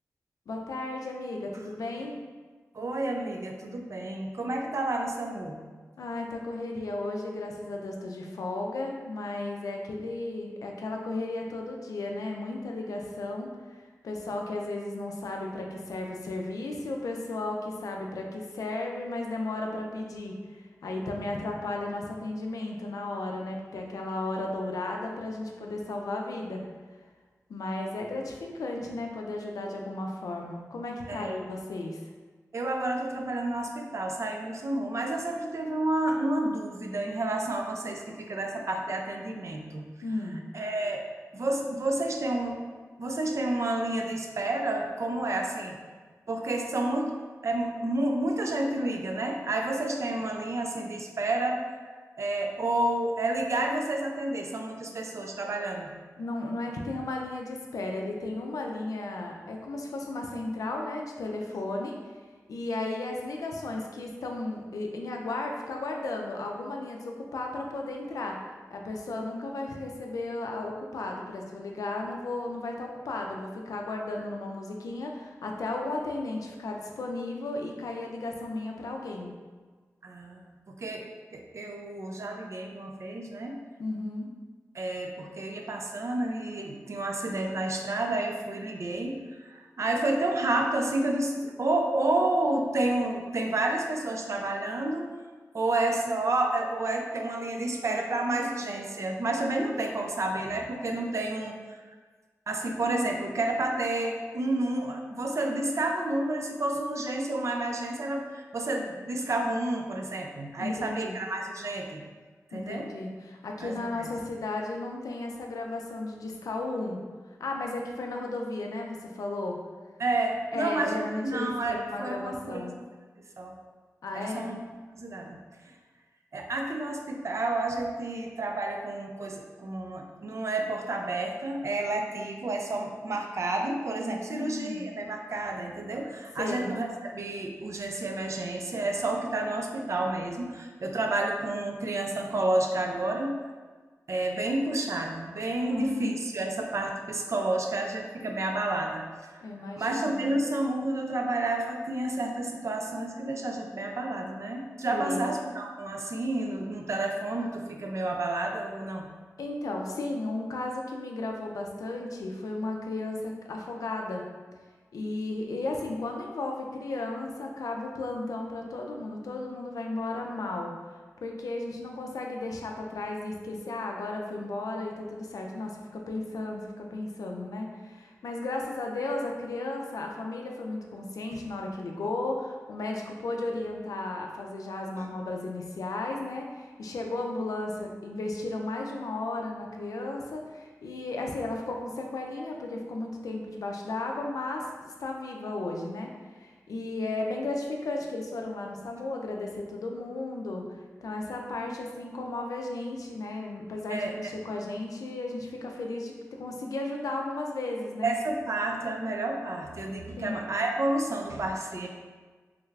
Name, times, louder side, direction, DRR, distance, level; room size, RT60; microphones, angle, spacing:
voice 1, 0.5-2.1 6.0-26.6 27.5-32.0 40.0-40.5 56.2-62.1 62.5-68.4 68.7-79.3 83.8-84.3 110.6-111.2 112.5-117.0 117.4-119.6 120.5-122.7 124.0-124.5 134.1-134.8 136.4-136.7 145.6-146.1 149.4-150.2 154.9-155.3 159.4-164.3 164.9-170.7 171.2-196.1 196.4-208.1 210.2-210.4, left 2 dB, 85° left, 1 dB, 0.4 m, -34 dB
voice 2, 2.7-5.6 31.1-31.4 32.5-39.8 40.5-41.0 41.3-42.7 43.0-45.8 46.3-47.1 47.4-51.9 52.2-55.9 80.0-83.6 84.7-95.1 95.5-101.8 102.5-112.0 112.5-112.9 113.6-114.1 120.0-122.7 123.4-123.5 124.1-124.6 125.0-125.4 125.6-125.8 126.3-143.4 144.1-149.4 149.8-159.1 181.3-181.4 185.0-185.1 201.6-201.7 203.9-204.1 208.0-211.9, right 2 dB, 55° right, 3 dB, 0.4 m, -30 dB
3.3 x 2.3 x 3.2 m, 1.4 s
cardioid pair, 55°, 6 cm